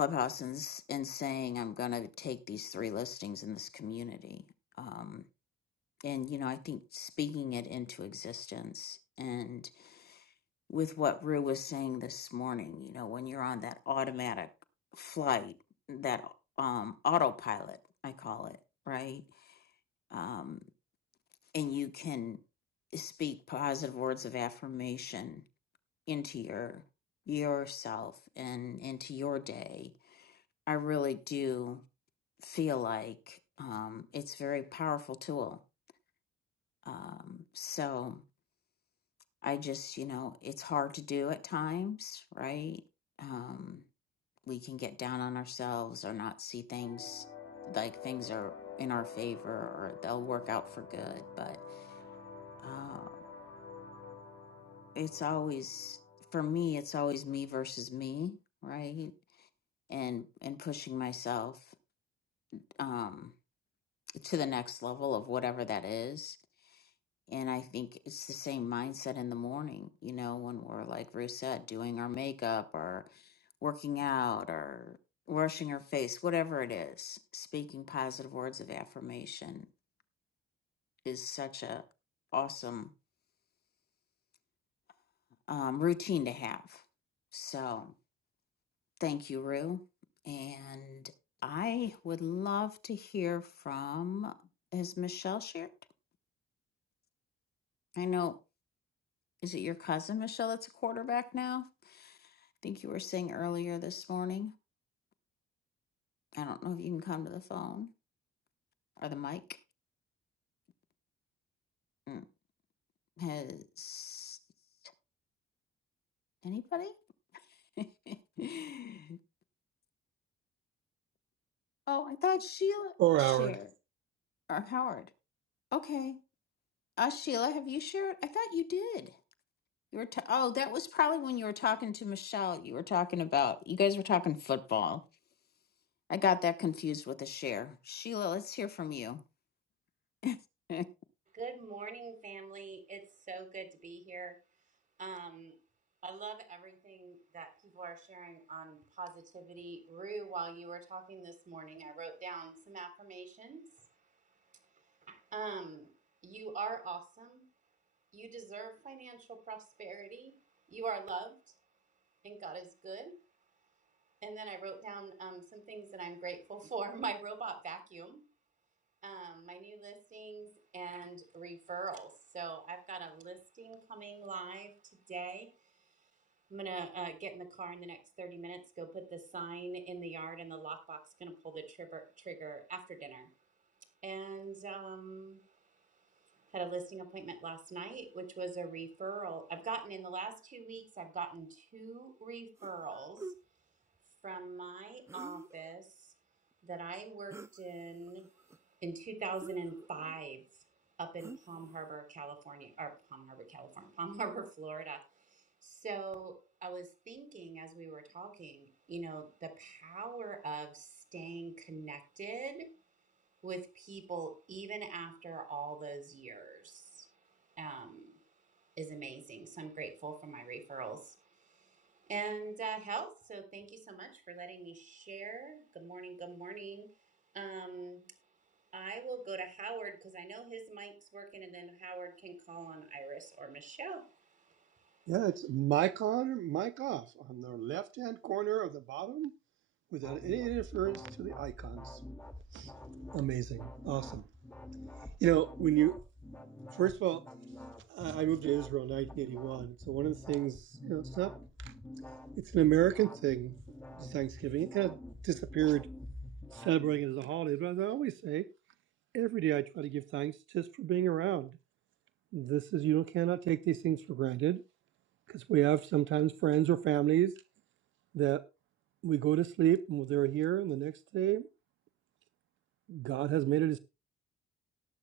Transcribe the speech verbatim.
Clubhouse and, s- and saying, I'm going to take these three listings in this community. Um, and, you know, I think speaking it into existence, and with what Rue was saying this morning, you know, when you're on that automatic flight, that um, autopilot, I call it, right? Um, and you can speak positive words of affirmation into your yourself and into your day. I really do feel like um, it's a very powerful tool. Um, so I just, you know, it's hard to do at times, right? Um, we can get down on ourselves or not see things like things are in our favor or they'll work out for good. But uh, it's always, for me, it's always me versus me, right? And and pushing myself um, to the next level of whatever that is. And I think it's the same mindset in the morning, you know, when we're, like Ruth said, doing our makeup or working out or washing our face, whatever it is, speaking positive words of affirmation is such a awesome um, routine to have. So thank you, Rue. And I would love to hear from, has Michelle shared? I know, is it your cousin, Michelle, that's a quarterback now? I think you were saying earlier this morning. I don't know if you can come to the phone or the mic. Mm. Has anybody? Oh, I thought Sheila Or Howard. shared. Or Howard. Okay. Uh, Sheila, have you shared? I thought you did. You were ta- oh, that was probably when you were talking to Michelle. You were talking about, you guys were talking football. I got that confused with the share. Sheila, let's hear from you. Good morning, family. It's so good to be here. Um, I love everything that people are sharing on positivity. Rue, while you were talking this morning, I wrote down some affirmations. Um, you are awesome. You deserve financial prosperity. You are loved, and God is good. And then I wrote down um, some things that I'm grateful for. My robot vacuum. Um, my new listings and referrals. So I've got a listing coming live today. I'm going to uh, get in the car in the next thirty minutes, go put the sign in the yard, and the lockbox going to pull the trigger, trigger after dinner. And um, had a listing appointment last night, which was a referral. I've gotten, in the last two weeks, I've gotten two referrals from my office that I worked in in two thousand five up in Palm Harbor, California, or Palm Harbor, California, Palm Harbor, Florida. So I was thinking as we were talking, you know, the power of staying connected with people even after all those years um, is amazing. So I'm grateful for my referrals and uh, health. So thank you so much for letting me share. Good morning. Good morning. Um, I will go to Howard because I know his mic's working, and then Howard can call on Iris or Michelle. Yeah, it's mic on or mic off on the left-hand corner of the bottom without any interference to the icons. Amazing. Awesome. You know, when you, first of all, I moved to Israel in nineteen eighty-one. So one of the things, you know, it's not, it's an American thing, it's Thanksgiving. It kind of disappeared celebrating it as a holiday. But as I always say, every day I try to give thanks just for being around. This is, you know, cannot take these things for granted because we have sometimes friends or families that we go to sleep and they're here, and the next day, God has made it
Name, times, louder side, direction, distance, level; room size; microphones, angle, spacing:
voice 1, 0.0-4.4 4.8-5.3 6.0-10.2 10.7-14.5 14.9-15.6 15.9-17.8 18.0-18.6 18.9-19.5 20.1-20.6 21.5-22.4 22.9-25.4 26.1-26.8 27.3-30.3 30.7-31.8 32.4-35.6 36.8-38.2 39.4-42.8 43.2-43.8 44.5-47.2 47.7-51.8 52.6-53.1 54.9-56.0 56.3-59.1 59.9-61.7 62.8-63.3 64.2-66.4 67.3-73.2 73.6-75.0 75.3-79.7 81.0-81.8 82.3-82.9 85.5-86.8 87.3-87.9 89.0-89.8 90.2-91.1 91.4-94.4 94.7-95.7 98.0-98.4 99.4-102.2 102.6-104.5 106.3-107.9 109.0-109.6 112.1-112.2 113.2-114.4 116.4-117.0 117.8-119.2 121.9-122.9 123.2-123.7 124.5-125.0 125.7-126.2 127.0-129.2 129.9-135.0 136.1-139.2 140.2-140.4 140.7-140.9, left 8 dB, 55° left, 1.0 m, -36 dB
sound 1, 46.7-57.7, left 6 dB, 85° left, 6.2 m, -49 dB
voice 2, 123.0-123.6 235.1-239.3 239.9-242.0 242.5-242.7 243.1-244.2 245.2-246.0 246.7-247.2 247.9-251.3 251.6-251.7 252.4-253.5 254.0-255.0 255.2-255.9 256.5-258.4 259.1-261.6 262.3-264.6 265.3-267.3 268.1-268.4 269.0-271.5 272.9-273.8, right 13 dB, 75° right, 0.5 m, -31 dB
voice 3, 141.3-144.4 145.0-145.6 146.0-153.7 155.1-155.9 156.2-157.5 158.1-160.3 160.7-161.5 162.2-163.2 164.2-168.3 169.0-175.5 176.5-183.3 184.0-185.4 186.2-193.3 194.2-196.1 196.6-198.4 198.8-200.5 201.0-212.7 213.4-217.1 217.5-218.2 218.7-226.9 227.3-228.1 228.7-235.1, right 4 dB, 40° right, 3.5 m, -43 dB
sound 2, 192.6-192.8 193.2-193.4 195.1-195.7 197.3-197.6 198.0-198.6 199.3-200.2 201.2-201.7, right 3 dB, 15° right, 0.5 m, -47 dB
sound 3, 240.0-257.0, left 1 dB, 10° left, 2.1 m, -47 dB
18.5 x 11.5 x 2.2 m
cardioid pair, 90°, 20 cm